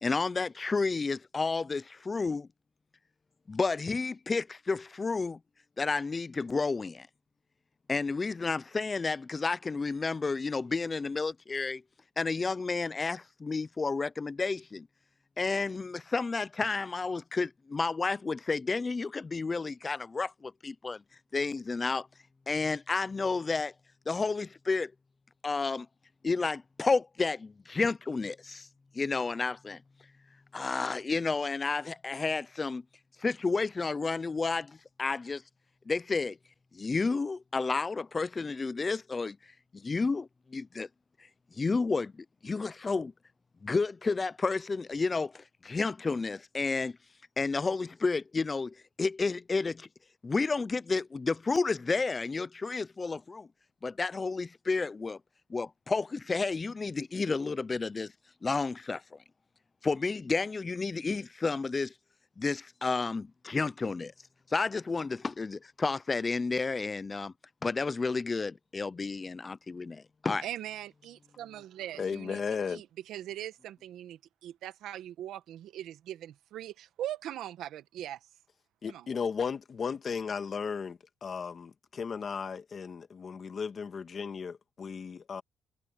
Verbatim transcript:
and on that tree is all this fruit, but he picks the fruit that I need to grow in. And the reason I'm saying that, because I can remember, you know, being in the military, and a young man asked me for a recommendation. And some of that time I was, could, my wife would say, Daniel, you could be really kind of rough with people and things and out. And I know that the Holy Spirit, um, he like poked that gentleness, you know, and I'm saying, uh, you know, and I've h- had some situations I run where I just, I just, they said, you allowed a person to do this, or you, you, the, you were, you were so good to that person, you know, gentleness and, and the Holy Spirit, you know, it, it, it, it we don't get the, the fruit is there and your tree is full of fruit, but that Holy Spirit will, will poke and say, hey, you need to eat a little bit of this long suffering. For me, Daniel, you need to eat some of this this um, gentleness. So I just wanted to uh, toss that in there, and um, but that was really good, L B and Auntie Renee. All right. Amen. Eat some of this. You need to Amen. eat because it is something you need to eat. That's how you walk, and it is given free. Oh, come on, Papa. Yes. You, Come on. you know, one one thing I learned, um, Kim and I, and when we lived in Virginia, we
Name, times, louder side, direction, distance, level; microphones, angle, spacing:
voice 1, 0.0-2.5 3.5-5.4 5.8-7.1 7.9-11.8 12.2-14.9 15.4-21.0 21.3-22.1 22.5-23.7 24.1-24.9 25.4-25.9 26.2-28.7 28.9-29.8 30.5-32.8 33.2-35.4 35.9-36.4 36.7-39.4 39.7-40.9 41.6-43.1 43.6-46.9 47.4-49.9 50.2-53.5 53.8-55.2 55.5-58.1 58.4-59.0 59.8-61.9 62.4-64.1 64.5-67.3 67.6-70.4, left 4 dB, 30° left, 0.6 m, -31 dB
voice 2, 70.4-78.2 78.9-79.1, right 12 dB, 80° right, 1.6 m, -41 dB
voice 3, 72.0-72.8 78.8-85.4, left 6 dB, 45° left, 1.8 m, -35 dB
cardioid pair, 90°, 0 cm